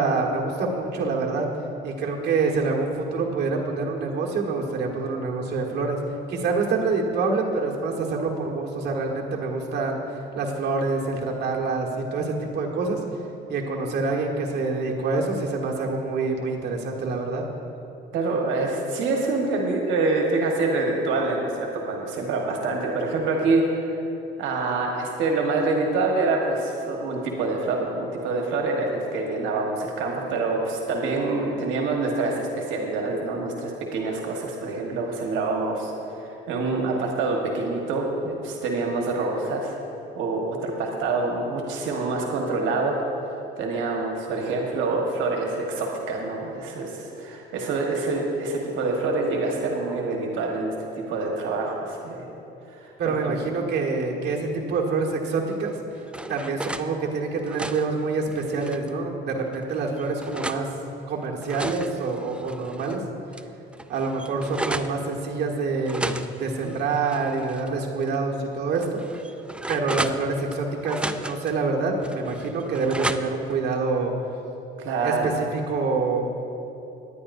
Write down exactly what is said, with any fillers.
Me gusta mucho, la verdad, y creo que si en algún futuro pudiera poner un negocio, me gustaría poner un negocio de flores. Quizá no es tan redituable, pero es más hacerlo por gusto. O sea, realmente me gustan las flores, el tratarlas y todo ese tipo de cosas. Y el conocer a alguien que se dedicó a eso, sí se me hace algo muy, muy interesante, la verdad. Claro, es- sí es un reali- eh, llega a ser redituable, ¿no es cierto? Cuando siembra bastante. Por ejemplo, aquí, ah, este, lo más redituable era pues un tipo de flor, un tipo de flor en el que llenábamos el campo, pero pues, también teníamos nuestras especialidades, ¿no? Nuestras pequeñas cosas. Por ejemplo, sembrábamos en un apartado pequeñito, eh, pues teníamos rosas, o otro apartado muchísimo más controlado. Teníamos, por ejemplo, flores exóticas, ¿no? Eso es eso, ese, ese tipo de flores llega a ser muy redituable en este tipo de trabajos. eh. Pero me Entonces, imagino que, que ese tipo de flores exóticas también supongo que tienen que tener cuidados muy especiales, ¿no? De repente las flores como más comerciales o, o- o normales, a lo mejor son como más sencillas de, de sembrar y de darles cuidados y todo esto. Pero las flores exóticas, no sé la verdad, me imagino que deben de tener un cuidado claro, específico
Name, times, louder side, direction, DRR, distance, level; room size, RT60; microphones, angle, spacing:
voice 1, 0.0-1.5 1.8-6.0 6.3-10.0 10.3-13.0 13.5-17.4 53.0-55.7 56.3-60.7 61.1-63.0 63.9-69.0 69.7-74.1 75.0-75.1 75.5-76.3, right 4 dB, 60° right, -1 dB, 1.5 m, -26 dB
voice 2, 18.1-24.0 24.4-39.7 40.1-43.0 43.3-52.3 52.7-53.3 66.6-66.7 74.8-75.3, right 3 dB, 80° right, 0 dB, 1.4 m, -26 dB
sound 1, 55.6-56.9 57.3-59.0 59.5-60.7 61.2-63.0 63.3-63.4 63.7-65.0 65.8-67.7 68.0-68.1 68.8-70.6 70.9-71.5 72.0-73.5, right 1 dB, 5° right, 0.4 m, -34 dB
18.5 x 10.0 x 2.7 m, 2.9 s
cardioid pair, 105°, 19 cm